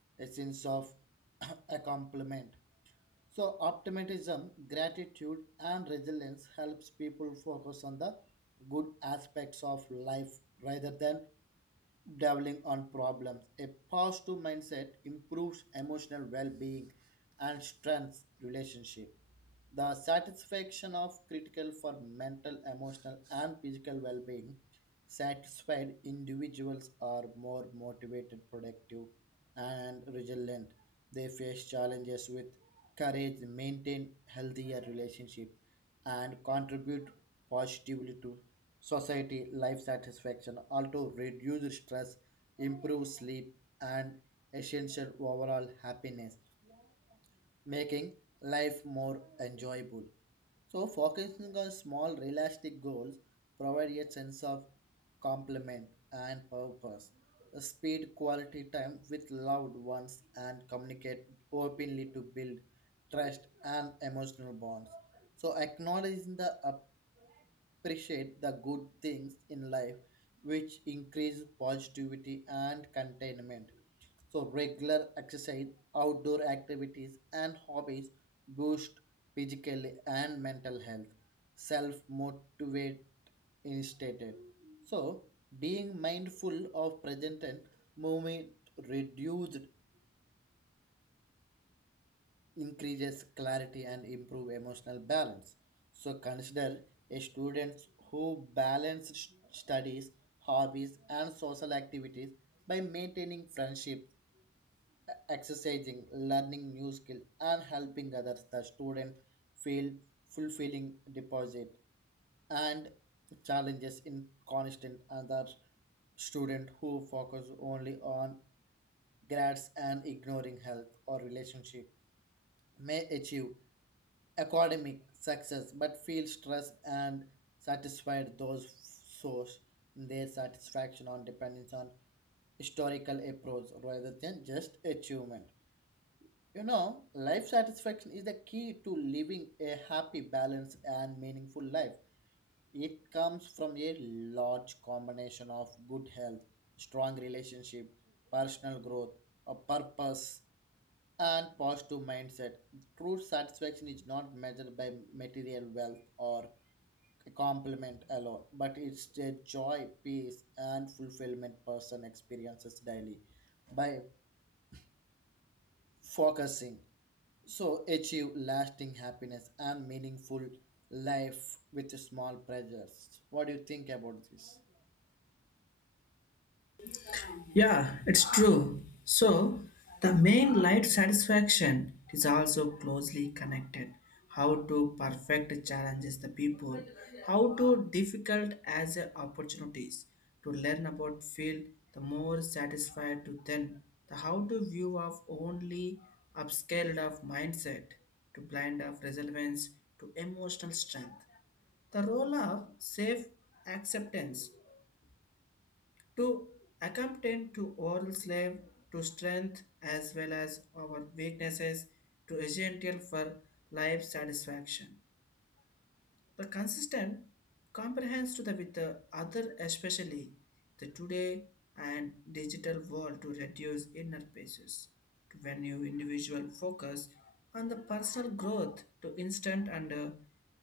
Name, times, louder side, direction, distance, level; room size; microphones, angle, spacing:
voice 1, 0.2-0.9 1.4-2.5 3.4-8.2 8.6-10.3 10.6-11.2 12.1-16.9 17.4-19.1 19.7-24.6 25.1-29.1 29.6-30.7 31.1-32.5 33.0-35.5 36.1-37.1 37.5-38.4 38.8-42.1 42.6-43.5 43.8-44.2 44.5-46.3 46.7-46.9 47.7-48.1 48.4-50.1 50.7-53.2 53.6-54.7 55.2-57.1 57.5-61.2 61.5-62.6 63.1-65.0 65.4-66.8 67.2-67.3 67.8-70.0 70.4-73.7 74.3-78.1 78.5-78.9 79.4-81.1 81.6-83.0 83.6-85.2 85.5-87.7 88.0-88.5 88.8-89.7 92.6-95.4 96.0-96.8 97.1-100.1 100.4-102.3 102.7-104.0 105.1-109.1 109.6-110.0 110.4-111.7 112.5-112.9 113.3-115.6 116.2-118.4 119.3-121.9 122.8-123.6 124.4-127.3 127.7-129.6 130.0-131.9 132.6-135.5 136.5-142.0 142.7-146.4 146.8-147.9 148.3-149.1 149.5-150.4 151.2-156.5 157.3-163.2 163.7-164.1 164.7-164.8 166.0-166.8 167.5-170.6 170.9-171.4 171.7-173.1 173.3-174.6, right 3 dB, 45° right, 0.7 m, -38 dB
voice 2, 176.8-184.0 184.3-190.0 190.4-191.7 191.9-193.8 194.1-197.9 198.3-199.7 200.0-201.4 201.9-203.3 203.7-204.8 206.2-211.9 212.3-213.4 213.7-215.0 216.4-217.3 217.7-220.3 220.8-221.5 221.8-224.9 225.3-227.1 227.5-230.2, left 3 dB, 45° left, 0.7 m, -34 dB
10.5 x 9.4 x 3.1 m
head